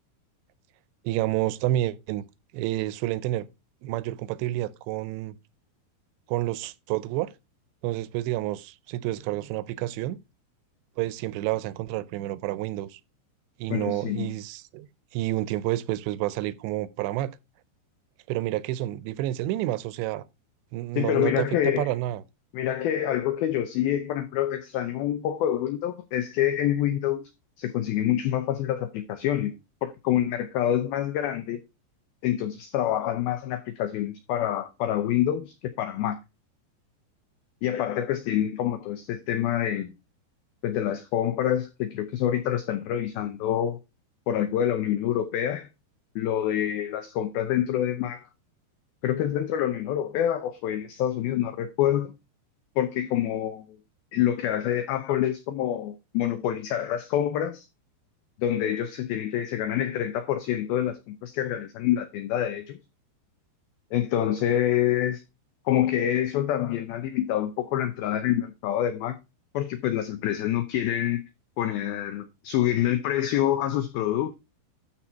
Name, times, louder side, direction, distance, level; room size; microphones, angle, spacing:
voice 1, 1.0-2.2 2.5-3.5 3.8-5.4 6.3-7.3 7.8-10.2 11.0-13.0 13.6-14.9 15.1-17.4 18.3-20.2 20.7-22.2, right 15 dB, 80° right, 2.7 m, -29 dB
voice 2, 13.7-14.3 21.0-21.9 22.5-27.2 27.6-29.5 29.8-31.6 32.2-36.2 37.6-39.9 40.6-43.8 44.3-45.7 46.2-48.3 49.0-52.1 52.8-53.8 54.1-57.7 58.4-62.8 63.9-65.2 65.7-69.2 69.5-71.2 71.6-74.3, left 11 dB, 90° left, 2.1 m, -26 dB
12.5 x 4.4 x 4.5 m
omnidirectional pair, 5.3 m